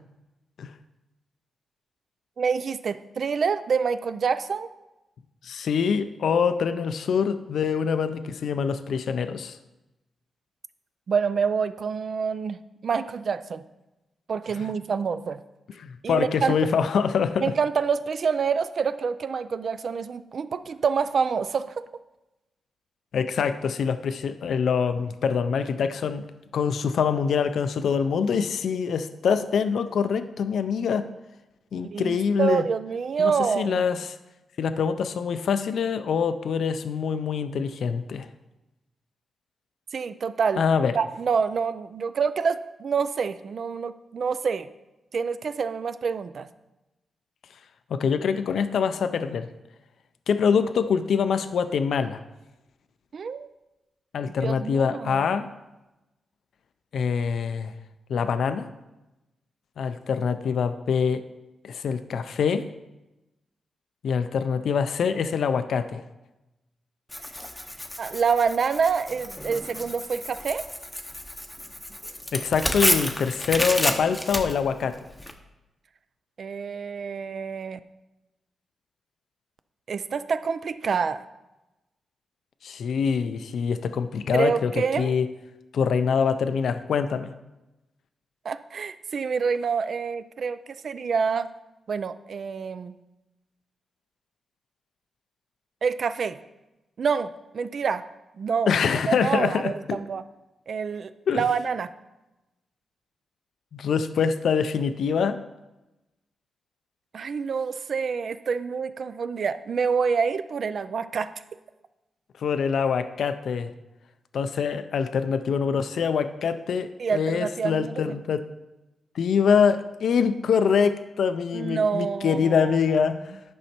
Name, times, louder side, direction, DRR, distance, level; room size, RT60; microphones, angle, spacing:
voice 1, 2.4-4.7 11.1-13.6 14.3-15.4 16.0-16.6 17.4-21.8 31.9-33.8 39.9-40.6 41.0-44.7 45.1-46.5 53.1-53.5 54.4-55.3 68.0-70.7 76.4-77.8 79.9-81.2 84.3-85.2 88.4-90.6 90.8-91.5 91.9-93.0 95.8-96.4 97.0-98.0 98.4-98.7 99.1-100.2 100.7-101.9 107.1-111.3 117.0-118.2 121.5-122.7, right 6 dB, 55° right, 13 dB, 0.4 m, -27 dB
voice 2, 5.4-9.6 14.5-14.7 15.8-17.4 23.1-26.2 26.5-31.0 31.7-32.6 33.2-34.2 34.6-38.3 40.6-41.0 47.9-49.5 50.3-52.2 54.1-55.5 56.9-57.7 58.1-58.7 59.8-61.2 61.6-62.6 64.0-66.0 72.3-75.0 82.6-85.3 85.7-87.3 98.7-100.0 101.3-101.4 103.7-105.4 112.4-113.7 114.3-118.5 119.1-123.3, left 6 dB, 75° left, 10 dB, 0.4 m, -25 dB
Tearing, 67.1-75.3, left 1 dB, 5° left, 0.7 m, -30 dB
11.0 x 5.5 x 4.3 m, 1.0 s
wide cardioid pair, 125°, 0 cm